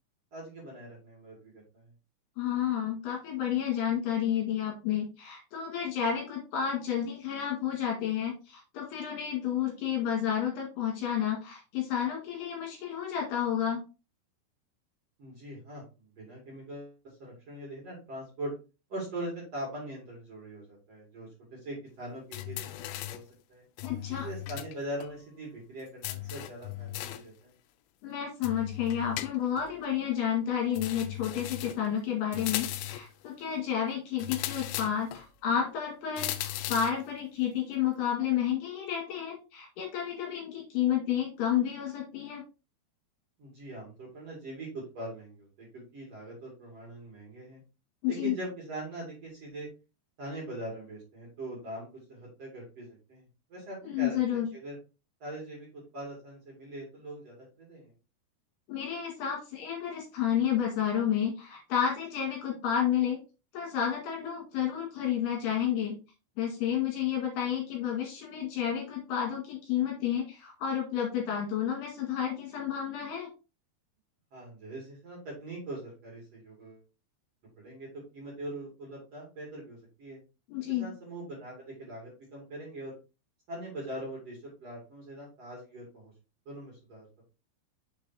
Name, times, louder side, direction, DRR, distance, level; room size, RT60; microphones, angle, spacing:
voice 1, 0.3-1.9 15.2-18.5 18.9-23.2 23.5-23.6 24.1-27.5 43.4-47.6 48.1-49.7 50.2-53.2 53.5-54.8 55.2-57.9 74.3-76.8 77.6-80.2 80.7-83.0 83.5-86.1 86.5-87.2, right 1 dB, 40° right, -4 dB, 2.7 m, -42 dB
voice 2, 2.4-13.8 23.8-24.3 28.0-42.4 48.0-48.4 53.8-54.5 58.7-63.2 63.5-66.0 66.4-73.3 80.5-80.9, left 9 dB, 65° left, -1 dB, 3.5 m, -31 dB
sound 1, 22.3-23.3 23.8-24.8 25.0-25.1 26.0-27.3 28.4-29.7 30.8-31.9 32.3-33.1 34.2-35.2 36.2-37.0, left 14 dB, 85° left, 2.5 m, -37 dB
6.9 x 6.2 x 2.8 m, 0.31 s
omnidirectional pair, 5.7 m